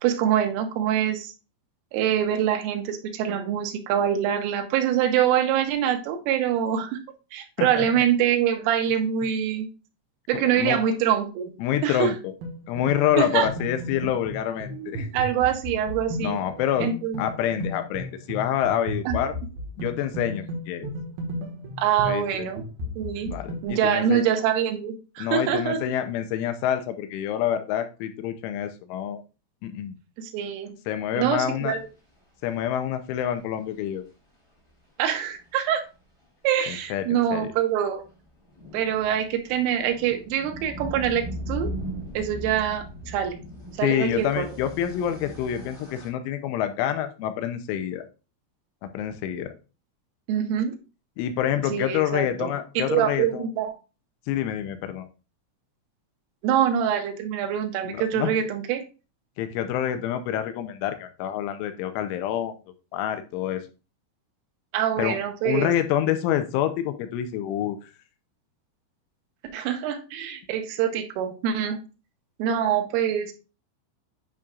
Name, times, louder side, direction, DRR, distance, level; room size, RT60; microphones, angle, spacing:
voice 1, 0.0-1.3 1.9-7.0 7.3-9.7 10.3-11.5 11.8-12.1 13.2-13.5 14.7-16.4 16.8-17.2 19.1-19.2 21.8-22.6 23.0-23.3 23.6-25.8 30.2-30.7 31.2-31.8 35.0-35.8 36.4-38.0 38.7-41.7 42.1-43.4 43.8-44.5 50.3-50.7 51.7-53.7 56.4-58.8 64.7-65.7 66.1-66.2 69.5-71.8 72.4-73.3, right 9 dB, 90° right, 5 dB, 3.5 m, -25 dB
voice 2, 10.3-10.8 11.6-12.3 12.7-15.1 16.2-16.9 17.2-19.3 19.8-20.9 22.1-22.5 23.2-24.2 25.2-29.2 29.6-30.0 30.9-31.7 32.4-34.0 36.7-37.5 43.8-48.1 48.8-49.5 51.2-53.4 54.3-55.1 57.9-58.3 59.4-62.5 62.9-63.6 65.0-65.2 65.5-67.9, left 10 dB, 85° left, 9 dB, 3.1 m, -27 dB
sound 1, 12.4-23.7, equal, 60° right, 2.9 m, -35 dB
sound 2, 33.3-33.4 34.7-34.8 35.0-35.1 35.3-35.5 38.0-46.1, equal, 15° left, 1.3 m, -38 dB
10.0 x 5.4 x 2.4 m, 0.32 s
omnidirectional pair, 5.6 m